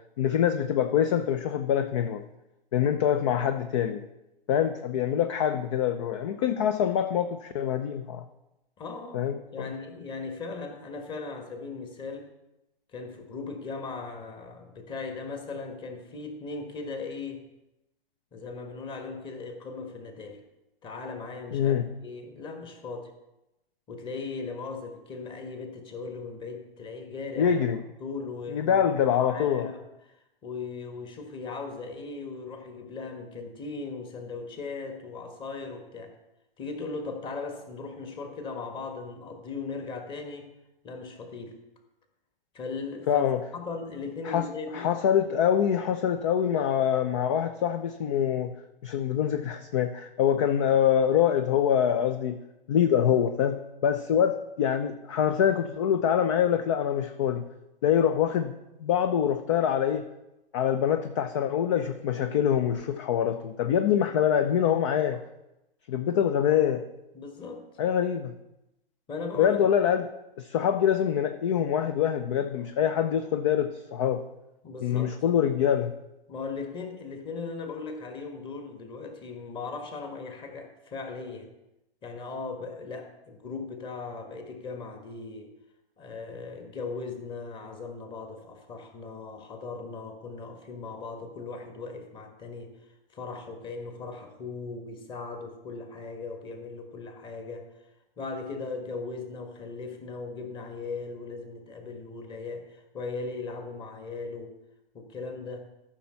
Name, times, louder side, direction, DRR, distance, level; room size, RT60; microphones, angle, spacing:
voice 1, 0.2-2.2 2.7-4.0 4.5-8.2 9.1-9.7 21.5-21.9 27.4-27.8 28.5-29.7 43.1-43.4 44.2-44.4 44.7-48.5 48.8-52.4 52.7-57.4 57.8-60.0 60.5-65.2 65.9-66.8 67.8-68.3 69.4-70.1 70.4-74.2 74.8-75.9, left 9 dB, 30° left, 9 dB, 0.5 m, -25 dB
voice 2, 8.8-9.2 9.5-12.3 12.9-17.5 18.3-20.4 20.8-21.7 22.0-23.1 23.9-27.6 28.0-36.2 36.6-40.5 40.8-41.5 42.5-44.9 67.1-67.6 69.1-69.7 74.6-75.1 76.3-81.5 82.0-85.5 86.0-92.7 93.1-97.9 98.2-104.5 104.9-105.7, left 4 dB, 15° left, 5 dB, 1.4 m, -38 dB
14.0 x 5.9 x 4.4 m, 0.92 s
figure-of-eight pair, 120°, 30 cm